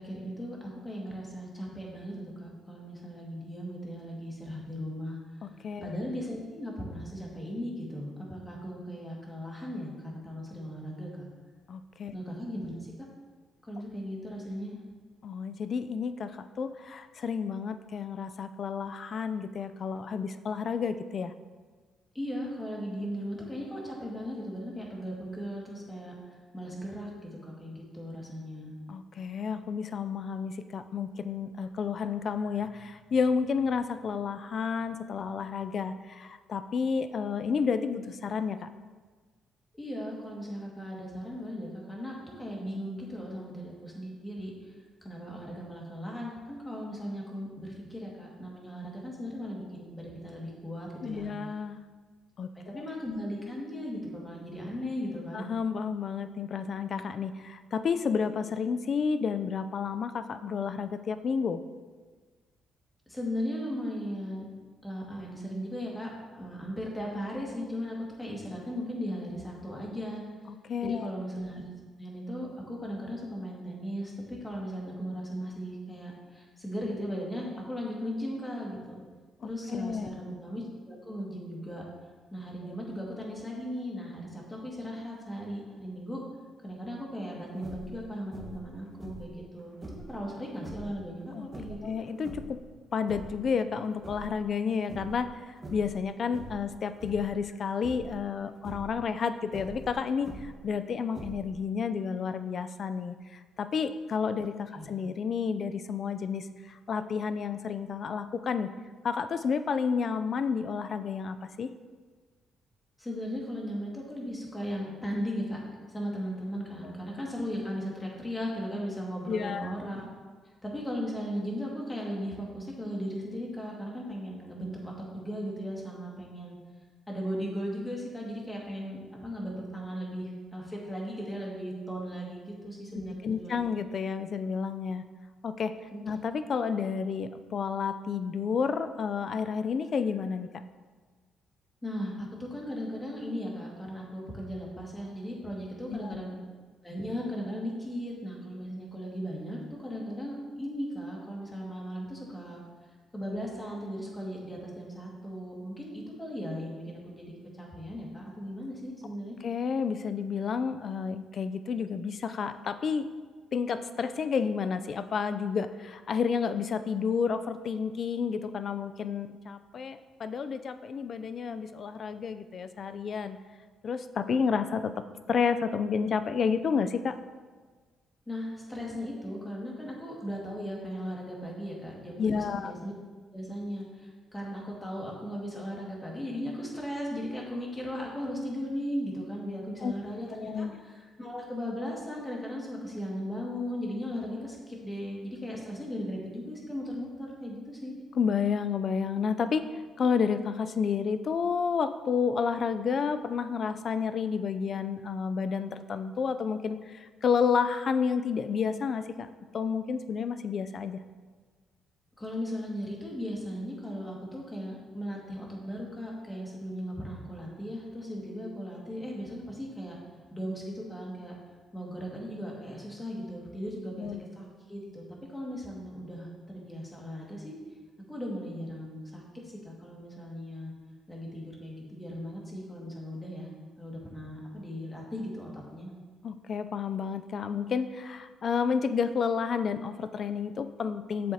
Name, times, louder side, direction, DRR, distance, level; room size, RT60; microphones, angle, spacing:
voice 1, 0.0-11.3 12.1-12.7 13.6-14.8 22.1-28.7 39.7-44.8 45.0-51.6 52.6-55.5 63.1-64.5 64.8-66.1 66.4-70.2 70.8-71.6 72.0-79.0 79.4-81.8 82.3-86.2 86.6-91.8 104.7-104.9 113.0-115.6 115.9-120.0 120.6-126.6 127.1-133.7 135.9-136.0 141.8-146.3 146.8-152.6 153.1-159.4 178.3-182.9 183.3-198.0 212.2-220.0 220.3-221.3 221.7-225.1 225.3-227.6 228.1-230.7 231.1-233.5 233.8-235.9, equal, 15° left, -2 dB, 2.0 m, -37 dB
voice 2, 5.6-5.9 11.7-12.1 15.2-21.3 28.9-38.7 51.0-51.8 52.4-52.8 55.3-61.6 70.5-71.1 79.4-80.1 91.3-91.5 91.8-92.6 92.9-108.7 109.0-111.7 119.3-119.7 132.9-135.0 135.4-135.7 136.0-140.5 145.9-146.2 159.4-163.1 163.5-173.4 173.8-177.2 182.2-182.7 189.8-189.9 190.4-190.8 198.2-199.7 200.0-209.3 209.5-211.0 224.0-224.2 236.2-241.3, left 6 dB, 50° left, 11 dB, 0.4 m, -31 dB
sound 1, 87.5-88.0 88.3-88.7 89.0-90.1 90.6-90.9 91.5-92.6 92.9-93.5 93.8-94.6 94.9-95.3 95.6-96.0 96.3-96.7 97.0-97.4 97.8-98.2 98.5-98.9 99.5-100.6 101.1-101.6, right 1 dB, 25° right, 1.4 m, -43 dB
7.7 x 7.3 x 2.8 m, 1.4 s
cardioid pair, 90°, 0 cm